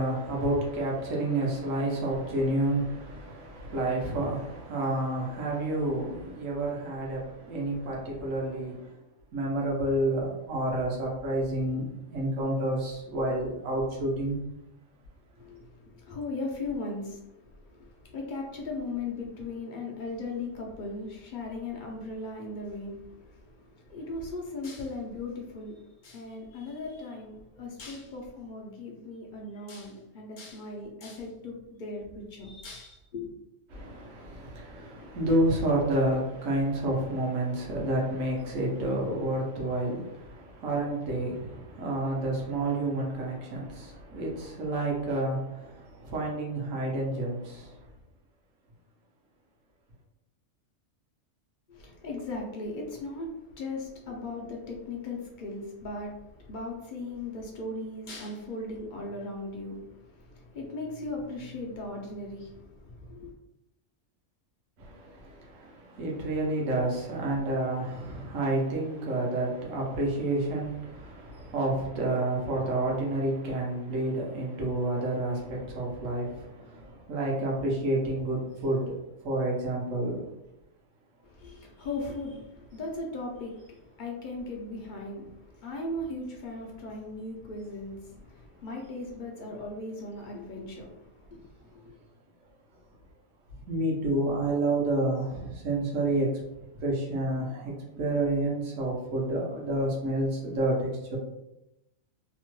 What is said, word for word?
uh, about capturing a slice of genuine life. Uh, have you ever had a, any particularly memorable or uh, surprising encounters while out shooting? Oh, a few ones. I captured a moment between an elderly couple sharing an umbrella in the rain. It was so simple and beautiful. And another time, a street performer gave me a nod and a smile as I took their picture. Those are the kinds of moments that makes it uh, worthwhile, aren't they? Uh, the small human connections. It's like uh, finding hidden gems. Exactly. It's not just about the technical skills, but about seeing the stories unfolding all around you. It makes you appreciate the ordinary. It really does, and uh, I think uh, that appreciation of the for the ordinary can bleed into other aspects of life, like appreciating good food, for example. Oh, food. That's a topic I can get behind. I'm a huge fan of trying new cuisines. My taste buds are always on an adventure. Me too. I love the sensory expression experience of food, the smells, the texture.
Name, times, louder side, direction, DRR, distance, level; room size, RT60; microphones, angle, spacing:
voice 1, 0.0-8.9 9.3-14.4 33.7-47.8 64.8-79.0 79.2-80.3 93.7-96.4 96.8-101.2, right 1 dB, 75° right, -2 dB, 1.2 m, -29 dB
voice 2, 15.4-33.3 51.7-63.3 81.2-91.9, left 2 dB, 65° left, -1 dB, 0.5 m, -38 dB
3.0 x 2.1 x 3.0 m, 0.87 s
omnidirectional pair, 1.4 m